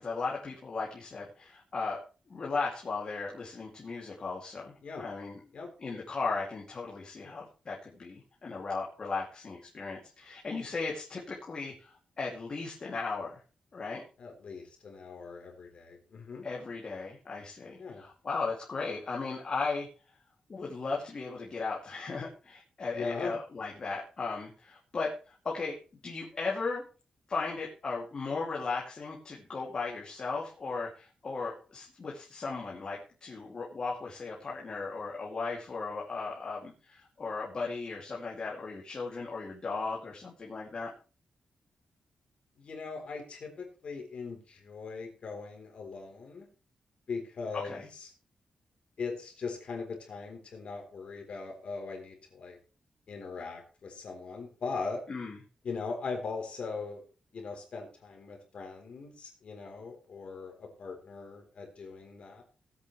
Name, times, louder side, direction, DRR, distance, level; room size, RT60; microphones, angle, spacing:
voice 1, 0.0-2.0 2.3-5.4 5.8-13.4 13.7-14.0 16.4-19.9 20.5-25.8 26.0-26.8 27.3-40.9 47.6-47.9 55.1-55.4, left 4 dB, 45° left, -3 dB, 2.6 m, -36 dB
voice 2, 14.2-16.5 17.7-18.0 22.9-23.4 42.6-46.5 47.1-48.1 49.0-52.6 53.1-55.0 55.6-57.0 57.3-62.4, left 4 dB, 60° left, 2 dB, 3.7 m, -40 dB
18.5 x 8.5 x 3.2 m, 0.35 s
wide cardioid pair, 115°, 2 cm